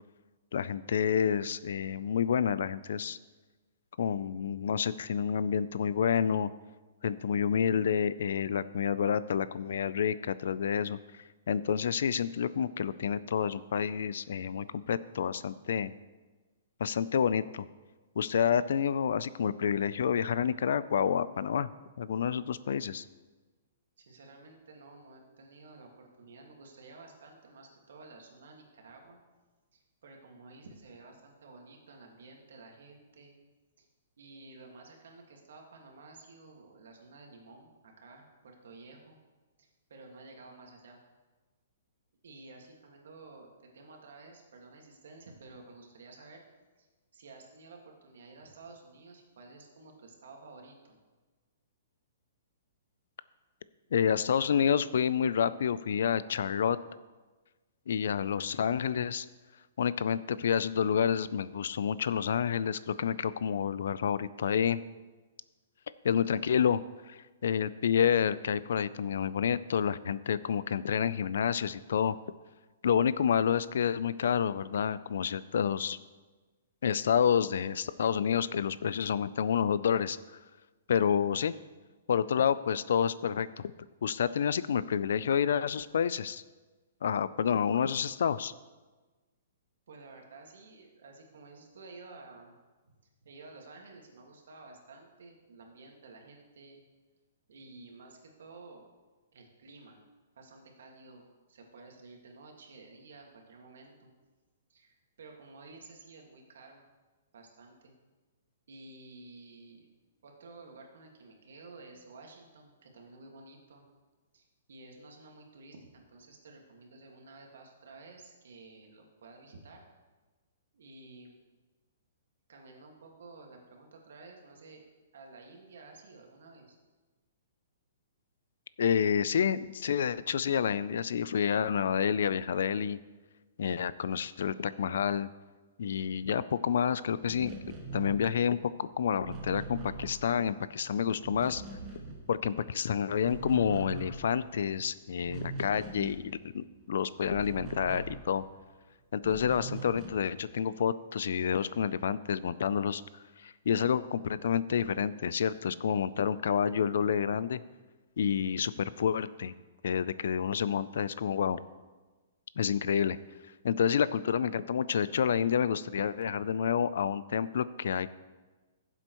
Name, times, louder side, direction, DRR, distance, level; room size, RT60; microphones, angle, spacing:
voice 1, 0.5-3.2 4.0-6.5 7.0-11.0 11.5-15.9 16.8-17.7 18.2-21.7 22.0-23.0 53.9-56.8 57.9-59.3 59.8-64.8 66.0-66.8 67.1-72.2 72.8-76.0 76.8-80.2 80.9-81.5 82.1-83.7 84.0-86.4 87.0-88.5 128.8-133.0 133.6-135.3 135.8-137.5 137.9-141.6 142.3-148.4 149.1-153.0 153.4-157.6 158.2-159.5 159.8-161.6 162.6-163.2 163.6-168.1, left 8 dB, 60° left, 17 dB, 0.4 m, -29 dB
voice 2, 24.0-29.2 29.7-33.3 33.8-33.9 34.2-39.2 39.6-41.0 42.2-46.4 46.8-51.0 89.9-92.6 92.9-96.8 97.5-98.9 99.3-100.0 100.4-101.2 101.5-104.1 104.7-106.8 107.3-107.9 108.7-109.9 110.2-113.8 114.3-119.8 120.7-121.4 122.5-124.8 125.1-126.8, right 3 dB, 65° right, 1 dB, 1.8 m, -52 dB
sound 1, 137.2-140.8 141.1-142.8 143.1-148.7 149.2-150.4, right 3 dB, 15° right, 1.1 m, -42 dB
14.5 x 7.8 x 3.0 m, 1.3 s
hypercardioid pair, 180°, 0 cm